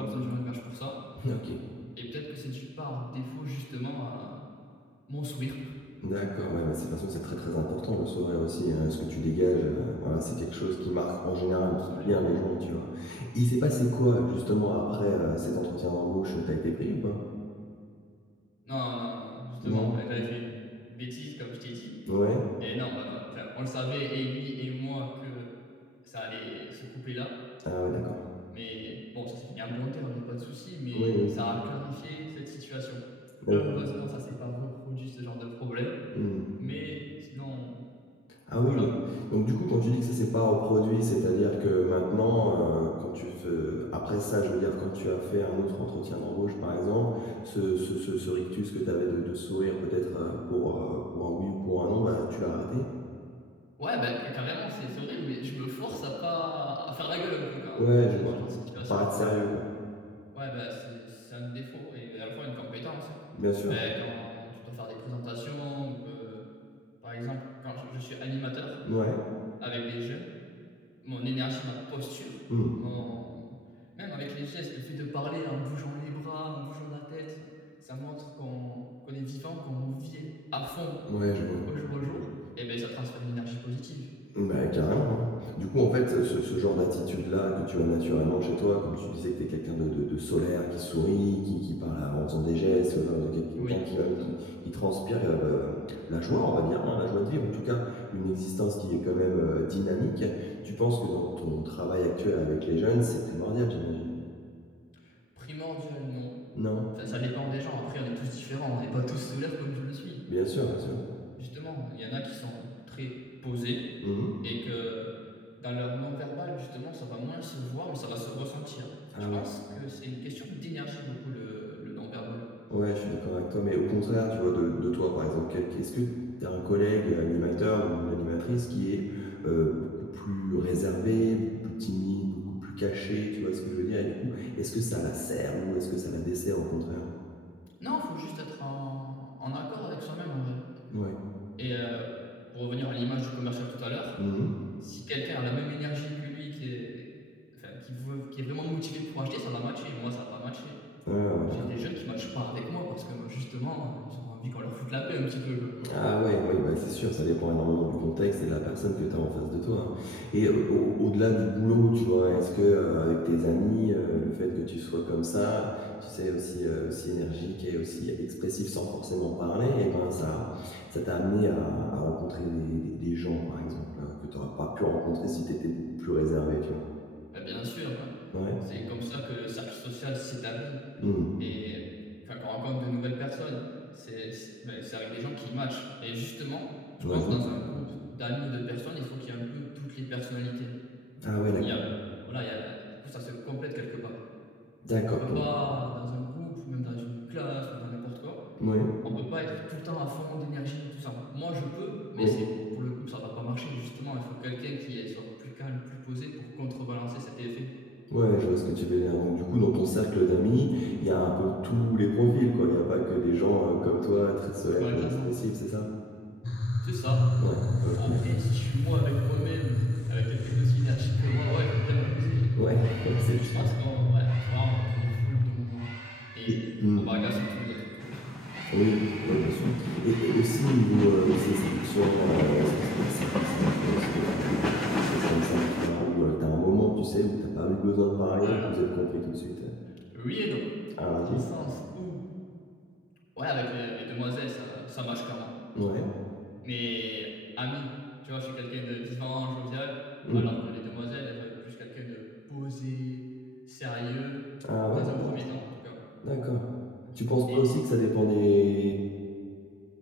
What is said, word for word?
Absolument bien, je trouve ça. Ok. Et peut-être que c'est dû par défaut justement à mon sourire. D'accord, ouais, mais c'est parce que c'est très très important le sourire aussi, hein. Ce que tu dégages, euh, voilà, c'est quelque chose qui marque en général bien les gens, tu vois. Il s'est passé quoi justement après euh, cet entretien d'embauche? T'as été pris ou pas? Non, non, non, justement, Non? j'avais fait une bêtise comme je t'ai dit. Ouais. Et non, bah, enfin, on le savait, et lui et moi, que ça allait se couper là. Ah ouais, d'accord. Mais bon, ça s'est fini en bon terme, il a pas de souci, Oui, mais oui. ça a clarifié cette situation. D'accord. Heureusement, ça s'est pas reproduit ce genre de problème, Hmm. mais sinon, Ah oui, oui. voilà. Donc du coup, quand tu dis que ça s'est pas reproduit, c'est-à-dire que maintenant, euh, quand tu fais, après ça, je veux dire, quand tu as fait un autre entretien d'embauche, par exemple, ce, ce, ce, ce rictus que tu avais de, de sourire peut-être euh, pour, euh, pour un oui ou pour un non, bah, tu l'as arrêté? Ouais, bah, carrément, c'est c'est horrible, mais je me force à pas à faire la gueule un peu quand Ouais, quand je il y a ce genre de vois. Pour situation. paraître sérieux, quoi. Ouais, bah, c'est c'est un défaut et à la fois une compétence, hein. Bien sûr. Beh, quand tu dois faire des présentations ou que, par exemple, quand je je suis animateur Ouais. avec des jeunes, mon énergie, ma posture, Hmm. mon même avec les gestes, le fait de parler en bougeant les bras, en bougeant la tête, ça montre qu'on qu'on est vivant, qu'on vit à fond Ouais, je vois. au jour le jour et beh, ça transfère une énergie positive. Bah, carrément, hein. Du coup, en fait, ce, ce genre d'attitude-là que tu as naturellement chez toi, comme tu disais que tu es quelqu'un de, de- de solaire, qui sourit, qui, qui parle en faisant des gestes, euh, quelqu'un Oui, qui, même qui, exactement. qui transpire euh, la joie, on va dire, hein, la joie de vivre, en tout cas une existence qui est quand même euh, dynamique. Tu penses que dans ton travail actuel avec les jeunes, c'est primordial, j'imagine? Primordial, non. Non? Enfin, ça dépend des gens. Après, on est tous différents. On n'est pas tous solaires comme je le suis. Bien sûr, bien sûr. Justement, il y en a qui sont très posés Mhm. et que dans leur non-verbal, justement, ça va moins se voir, mais ça va se ressentir. Je Ah ouais. pense que c'est une question d'énergie, beaucoup, le, le non-verbal. Ouais, je suis d'accord avec toi, mais au contraire, tu vois, de, de toi, par exemple, quel- est-ce que tu as un collègue animateur ou une animatrice qui est euh, beaucoup plus réservé, beaucoup plus timide, beaucoup plus caché, tu vois ce que je veux dire? Et du coup, est-ce que ça la sert ou est-ce que ça la dessert au contraire? Non, il faut juste être en, en accord avec soi-même, en vrai. Ouais. Et euh, pour revenir à l'image du commercial tout à l'heure, Mhm. si quelqu'un a la même énergie que lui, qui est, enfin, qui veut, qui est vraiment motivé pour acheter, ça va matcher. Moi, ça va pas matcher. Ouais, ouais, J'ai des d'accord. jeunes qui matchent pas avec moi parce que, bah, justement, ils ont envie qu'on leur foute la paix un petit peu, quoi. Ah ouais, ouais, bah, c'est sûr, ça dépend énormément du contexte et de la personne que tu as en face de toi, hein. Et au- au- au-delà du boulot, tu vois, est-ce que euh, avec tes amis, euh, le fait que tu sois comme ça, tu sais, aussi, euh, aussi énergique et aussi expressif sans forcément parler, et ben ça, ça t'a amené à, à rencontrer des, des- des gens, par exemple, euh, que tu n'aurais pas pu rencontrer si tu étais beaucoup plus réservé, tu vois. Bah, bien sûr, hein, Ouais. c'est comme ça que le cercle social s'établit Hmm. et enfin, qu'on rencontre de nouvelles personnes. C'est c'est bah, c'est avec des gens qui matchent et justement, je pense Vas-y. dans un groupe d'amis, de personnes, il faut qu'il y ait un peu toutes les personnalités. Ah ouais, Il y a d'accord. voilà, il y a du coup, ça se complète quelque part. On D'accord. peut Donc, pas dans un groupe ou même dans une classe ou dans n'importe quoi, oui. on peut pas être tout le temps à fond d'énergie, tout ça. Moi, je peux, mais c'est Oui. pour le groupe, ça va pas marcher justement. Il faut quelqu'un qui est soit plus calme, plus posé pour contrebalancer cet effet. Ouais, je vois ce que tu veux dire. Donc, du coup, dans ton cercle d'amis, il y a un peu tous les profils, quoi. Il n'y a pas que des gens euh, comme toi, très solaires et Totalement. expressifs, c'est ça? C'est ça. Ouais, ok. Après, si je suis moi avec moi-même, avec quelqu'un d'aussi énergique que moi, ouais, je vais bien m'amuser. Ouais, ouais, c'est Mais je pense sûr. qu'on ouais, tu vois, on va devenir fou au bout d'un moment Et, et on va hmm. agacer tous les autres autour. Oui, oui, bien sûr. Et, et aussi, au niveau euh, de ces sélections, euh, est-ce que ça ça- ça t'influence de- des choses comme ça, tu vois, où tu as un moment, tu sais, où tu n'as pas eu besoin de parler, et que vous êtes Alors, compris tout de suite. oui et non, Ah, dans le vas-y. sens où, ouais, avec les les demoiselles, ça ça match clairement. Ouais. Mais ami, tu vois, je suis quelqu'un de vivant, jovial, alors que Hmm. les demoiselles, elles vont être plus quelqu'un de posé, sérieux, Ah ouais? dans un premier temps en tout cas. D'accord. Tu penses pas aussi que Et ça dépend des,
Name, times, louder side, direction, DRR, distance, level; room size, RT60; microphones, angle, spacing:
voice 1, 0.0-1.2 2.0-4.4 5.1-5.7 11.9-12.2 18.6-20.6 20.9-22.0 22.6-25.5 26.0-27.3 28.5-33.0 33.5-35.9 36.6-37.8 38.6-38.9 53.8-58.5 58.7-59.0 60.3-63.2 63.7-66.4 67.0-68.8 69.6-70.3 71.0-72.4 72.7-73.4 74.0-77.4 77.8-81.0 81.7-82.3 82.6-84.1 93.6-93.8 105.0-106.4 107.0-110.2 111.4-113.1 113.4-113.8 114.4-115.1 115.6-118.9 119.3-122.4 137.8-140.6 141.6-142.1 142.5-144.2 144.8-147.1 147.5-150.8 151.5-155.7 177.3-178.1 178.7-180.8 181.4-181.8 182.3-183.6 183.9-186.7 187.1-190.7 191.6-191.9 192.2-194.2 195.1-198.4 199.0-202.4 202.7-207.7 214.8-215.5 216.8-217.2 218.0-222.4 223.3-225.9 226.3-226.7 227.0-228.3 238.4-238.7 240.1-240.7 241.2-242.2 243.4-245.6 246.6-247.3 247.6-247.9 248.2-249.9 250.3-253.2 253.7-254.4 254.9-256.0 257.5-257.7, left 1 dB, 45° left, -4 dB, 2.7 m, -36 dB
voice 2, 1.2-1.6 6.0-17.2 19.6-19.9 22.1-22.4 27.7-28.2 30.9-31.3 33.4-33.6 36.1-36.4 38.5-38.9 39.3-52.9 57.7-58.3 58.9-59.6 63.4-63.8 68.8-69.2 72.5-72.7 81.1-81.7 84.3-104.1 106.5-106.9 110.3-111.0 114.0-114.3 119.1-119.4 122.7-126.1 126.4-137.1 140.9-141.1 144.2-144.5 151.1-151.7 155.8-176.8 178.3-178.6 181.0-181.3 187.0-187.4 191.2-191.6 194.8-195.4 198.6-198.9 202.2-202.4 208.1-215.9 217.4-217.6 217.8-218.2 222.6-223.7 226.5-227.0 228.7-239.7 241.0-241.4 245.7-246.1 250.3-250.5 254.7-255.3 256.2-256.6 257.1-258.9, equal, 80° left, -2 dB, 1.3 m, -28 dB
sound 1, 216.4-225.5, left 1 dB, 60° left, 0.7 m, -27 dB
sound 2, 220.6-220.7 220.9-223.7 224.2-228.0 228.4-231.7, right 1 dB, 35° right, 2.6 m, -44 dB
sound 3, 228.0-235.9, left 1 dB, ahead, 1.2 m, -31 dB
19.0 x 8.1 x 2.9 m, 2.3 s
head